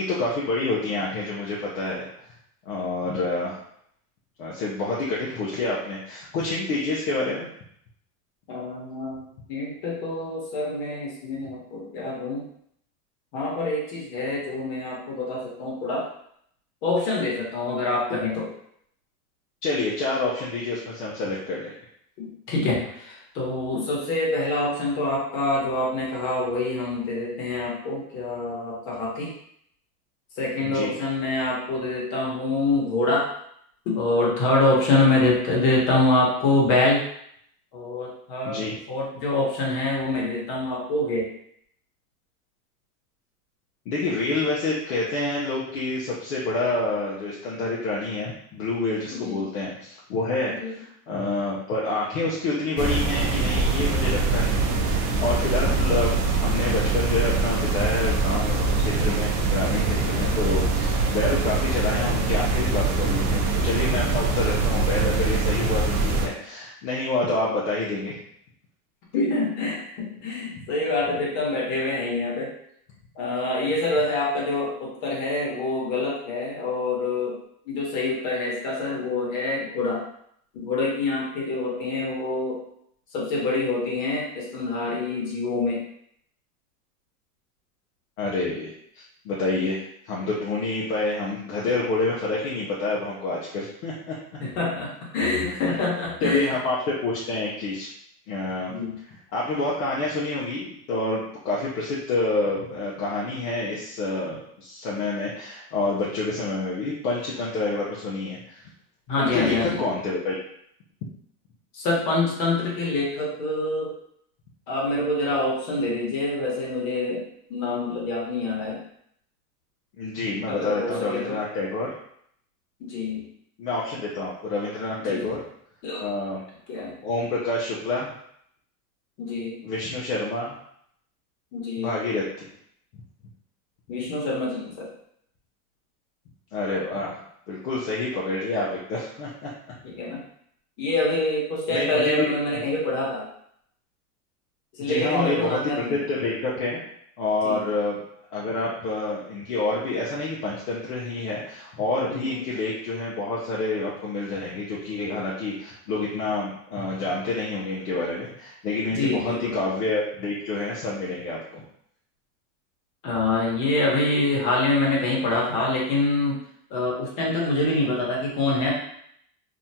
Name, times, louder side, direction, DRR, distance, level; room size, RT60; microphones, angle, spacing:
voice 1, 0.0-2.1 2.7-3.6 4.4-7.5 19.6-21.7 30.6-30.9 38.4-38.8 43.9-68.2 70.6-70.7 88.2-94.1 95.4-95.5 96.2-97.9 98.3-98.7 99.3-108.6 109.2-110.4 120.0-121.9 123.6-125.4 126.0-126.4 127.0-128.1 129.6-130.6 131.8-132.2 132.9-133.0 136.5-139.8 141.7-142.7 144.8-146.8 147.2-148.0 148.3-161.6, left 2 dB, 75° left, -5 dB, 0.8 m, -28 dB
voice 2, 8.5-9.2 9.5-12.4 13.3-16.1 16.8-18.5 22.2-29.3 30.4-33.3 33.8-37.0 37.7-38.6 38.9-41.3 49.1-49.4 50.5-50.7 69.1-72.5 73.2-77.4 77.6-80.0 80.5-82.6 83.1-85.8 94.4-96.6 98.7-99.0 109.1-109.8 111.7-113.9 114.7-117.2 117.5-118.8 120.5-121.4 122.8-123.3 125.0-125.3 125.8-126.0 126.7-126.9 129.2-129.6 131.5-131.9 133.9-134.9 139.8-140.2 140.8-143.3 144.7-146.0 147.4-147.6 152.1-152.4 158.9-159.5 163.0-166.4 166.7-168.7, left 2 dB, 60° left, -3 dB, 1.3 m, -25 dB
sound 1, 52.8-66.3, right 3 dB, 40° right, 0.5 m, -23 dB
2.7 x 2.1 x 2.8 m, 0.69 s
hypercardioid pair, 105°, 45 cm